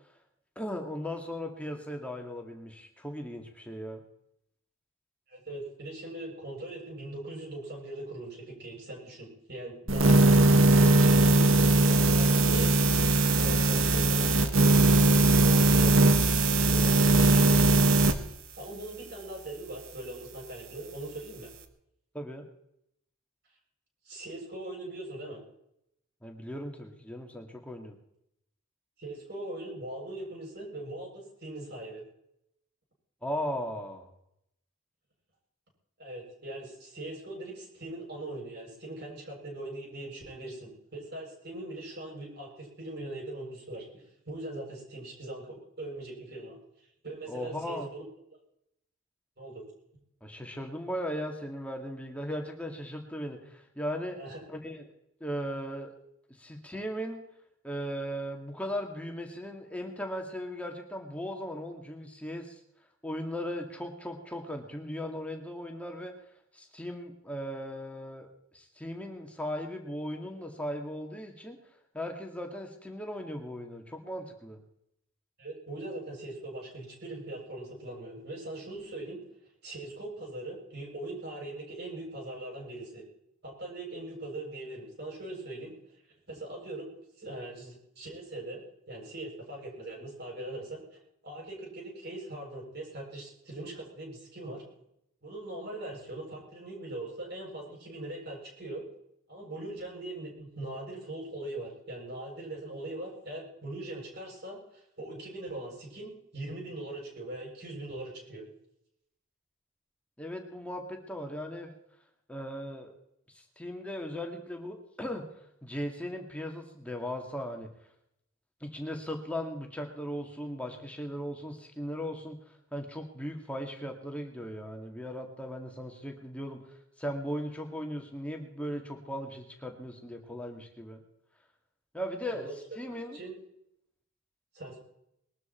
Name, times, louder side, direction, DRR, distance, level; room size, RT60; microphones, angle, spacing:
voice 1, 0.6-4.0 22.1-22.4 26.2-28.0 33.2-34.1 47.3-47.9 50.2-54.2 54.5-54.9 55.2-55.9 56.4-57.2 57.6-62.6 63.0-66.1 66.5-68.3 68.5-71.6 71.9-74.6 110.2-111.7 112.3-112.9 113.6-115.2 115.6-117.7 118.6-122.4 122.7-131.0 131.9-132.5 132.8-133.2, equal, 5° left, 2 dB, 2.2 m, -37 dB
voice 2, 5.3-12.7 13.3-18.0 18.6-21.5 24.0-25.4 29.0-32.0 36.0-46.6 47.0-48.0 49.4-49.6 54.1-54.4 75.4-79.2 79.6-83.0 83.4-85.7 86.3-86.9 87.2-90.8 91.2-94.6 95.2-98.9 99.3-108.5 132.3-132.5 133.1-133.4 134.5-134.8, right 2 dB, 55° right, -2 dB, 7.7 m, -41 dB
sound 1, 9.9-18.2, right 2 dB, 85° right, 1.6 m, -20 dB
21.5 x 12.5 x 4.5 m, 0.77 s
head